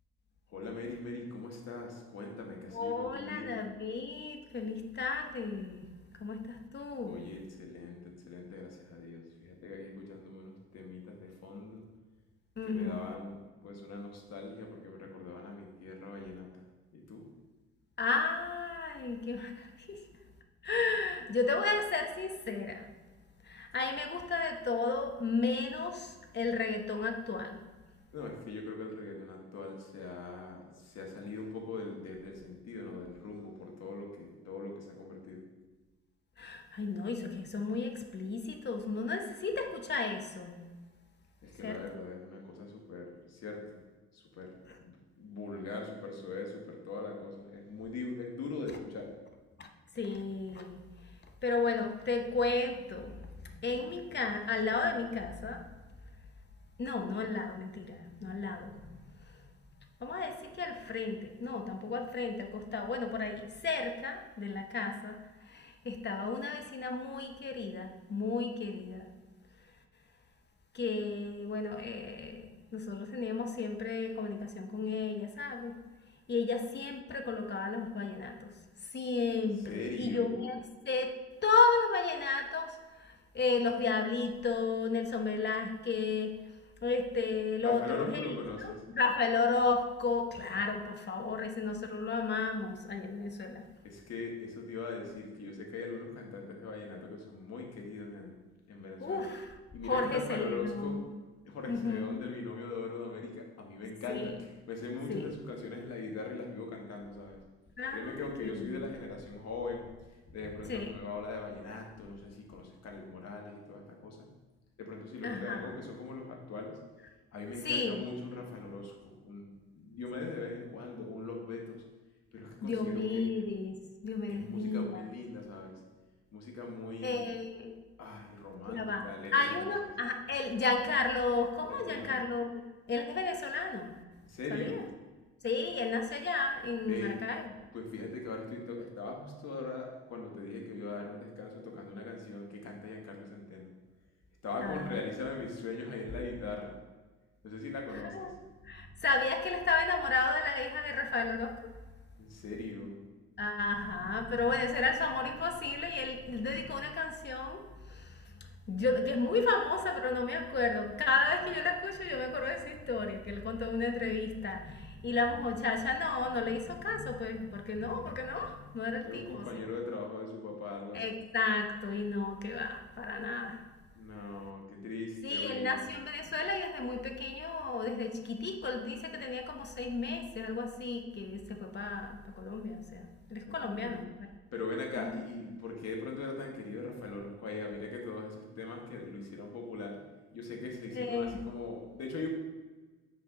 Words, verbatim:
Hola Mary, Mary, ¿cómo estás? Cuéntame, ¿qué ha sido de tu Hola vida? David, feliz tarde. ¿Cómo estás tú? Oye, excelente, excelente, gracias a Dios. Fíjate que aquí escuchándome unos temitas de fondo que me Ujú. daban pues una nostalgia porque me recordaban a mi tierra vallenata. ¿Y tú? ¡Ay, qué maravilla! Yo te voy a ser sincera. A mí me gusta de todo menos el reggaetón actual. No, es que yo creo que el reggaetón actual se ha, se ha salido un poco del, de- del sentido, ¿no? Del rumbo por todo lo que, todo lo que se ha convertido. Ay, no, eso que son muy explícitos. Uno no necesita escuchar eso, Es que la ¿cierto? verdad es una cosa súper cierta, súper vulgar, súper suave, súper toda la cosa. Es muy di- es duro de escuchar. Sí. Pero bueno, te cuento. En mi casa, al lado de mi casa, no, no al lado, mentira, no al lado. Vamos a decir que al frente, no, tampoco al frente, al costado, bueno, por ahí cerca de la casa estaba una vecina muy querida, muy querida, que bueno, eh, nosotros teníamos siempre comunicación con ella, ¿sabes? Y ella siempre colocaba los vallenatos, ¿En siempre. Y yo serio? me sé todos los vallenatos, eh, los Diablitos, Nelson Velázquez, este, los Rafael otros Orozco lo géneros, conoces. Rafael Orozco, claro, por favor, ese nosotros lo amamos allá en Venezuela. Es que eso te iba a decir, que yo sé que hay algunos cantantes de vallenato que son muy queridos en, en Venezuela. Uf, Y mira que Jorge Rafael Orozco, Celedón. Jorge Celedón de Ujú. Mi novio de oro de América, a mí me encanta. Sí, Me sé muchas de sus sí. canciones en la guitarra y las vivo cantando, ¿sabes? Créeme que Ay, aunque qué yo soy de la lindo. generación joven, de pronto la nueva Sí. ola de vallenato, no sé si conoces Carlos Morales y toda esta cosa, de pronto si los traemos que Ajá. son como los actuales, a mí me encanta mucho un Sí. Rafael Orozco, un Diomedes de vez en cuando, un Los Betos, pero es que considero que Diomedes, es Diomedes música muy Díaz. linda, ¿sabes? Música muy, Eh, ay, ya romántica, va. letras Hay uno, hermosas. ah, el Giancarlo, ¿cómo es Ese, Giancarlo? Él es venezolano, ¿serio? ¿sabías? Sí, él nació allá en Ve, Maracay. pues fíjate que ahora estoy to- estaba justo ahora cuando te dije que me iba a dar un descanso tocando una canción que canta Giancarlo Centeno. Estaba con Ah. Realízame mis sueños ahí en la guitarra. No sé si la conoces. ¿Sabías que él estaba enamorado de la hija de Rafael Orozco? ¿En serio? Ajá, pero bueno, ese era su amor imposible y él, él dedicó una canción yo, que es muy famosa, pero no me acuerdo. Cada vez que yo la escucho, yo me acuerdo de esa historia que él contó en una entrevista. Y la muchacha no, no le hizo caso, pues, ¿por qué no? ¿Por qué no? No era el Era un tipo, sí. compañero de trabajo de su papá, algo así. Exacto, y no, que va, para nada. No, qué triste, Sí, él oye. nació en Venezuela y desde muy pequeño, desde chiquitico, él dice que tenía como seis meses, algo así, que se fue para Colombia, o sea, él es colombiano, Entiendo. pues. Pero ven acá, ¿y y por qué de pronto era tan querido Rafael Orozco allá? Mira que todos esos temas que lo hicieron popular, yo sé que se hicieron así Eh, como... De hecho, hay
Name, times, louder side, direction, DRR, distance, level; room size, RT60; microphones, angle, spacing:
voice 1, 0.5-3.6 7.0-11.8 12.6-16.6 16.9-17.3 28.1-35.4 41.4-43.9 44.1-49.1 79.7-80.5 87.6-88.8 93.8-98.4 98.7-99.3 99.7-101.1 101.5-107.4 107.9-109.9 110.3-114.3 114.8-116.8 117.3-119.5 119.7-121.8 122.3-123.3 124.3-125.8 126.3-127.2 128.0-129.7 131.7-132.2 134.3-134.8 136.9-137.2 137.7-143.7 144.4-146.8 147.4-148.3 152.2-153.0 169.0-171.0 174.0-175.8 176.2-176.3 183.5-184.1 184.5-190.0 190.3-192.3, left 3 dB, 50° left, 1 dB, 1.6 m, -41 dB
voice 2, 2.7-5.9 6.2-7.3 12.6-13.1 18.0-20.1 20.6-22.9 23.4-27.6 36.4-40.6 41.6-41.8 44.7-44.8 49.6-49.7 49.9-50.9 51.4-55.6 56.8-59.3 60.0-65.2 65.4-69.1 70.7-75.8 76.3-78.5 78.8-81.1 81.4-86.5 86.8-93.6 99.0-99.5 99.8-101.1 101.7-102.2 104.1-104.3 105.1-105.3 107.8-108.8 110.7-111.0 115.2-115.7 117.6-118.0 122.6-123.8 124.0-125.0 127.0-127.8 128.7-132.5 132.9-134.0 134.5-134.8 135.4-137.5 144.6-145.0 148.1-148.3 148.6-151.7 153.4-158.3 158.7-169.5 170.9-173.6 175.2-184.0 185.0-185.1 190.9-191.4, left 4 dB, 30° left, 5 dB, 1.0 m, -33 dB
6.8 x 4.7 x 3.8 m, 1.2 s
hypercardioid pair, 50°, 32 cm